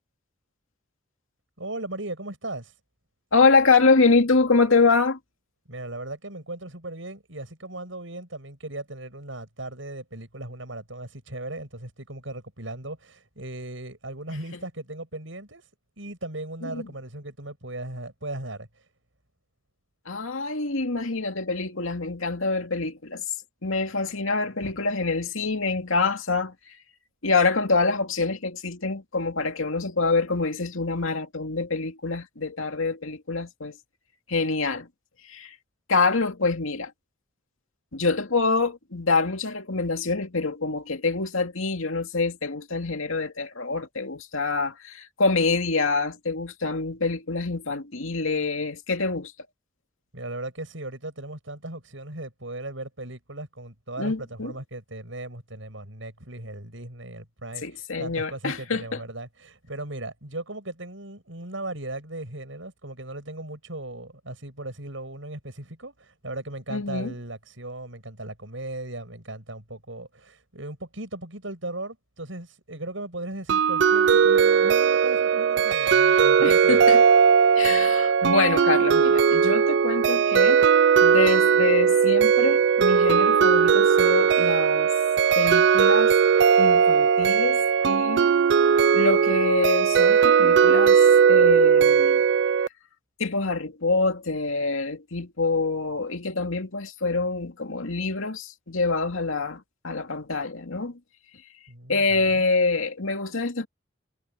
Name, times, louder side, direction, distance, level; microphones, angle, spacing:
voice 1, 1.6-2.8 5.7-15.7 16.0-18.9 50.1-76.9 101.7-102.4, right 2 dB, 75° right, 7.2 m, -37 dB
voice 2, 3.3-5.2 16.7-16.9 20.1-23.2 23.6-26.5 27.2-33.8 34.3-34.9 35.3-35.5 35.9-36.9 37.9-49.3 54.0-54.5 57.6-59.0 66.7-67.1 76.4-77.0 77.6-80.7 81.0-84.9 85.4-86.1 86.6-88.3 88.9-91.0 91.3-92.2 93.2-101.0 101.9-103.7, left 3 dB, 90° left, 2.5 m, -25 dB
sound 1, 73.5-92.7, right 7 dB, 55° right, 0.3 m, -18 dB
head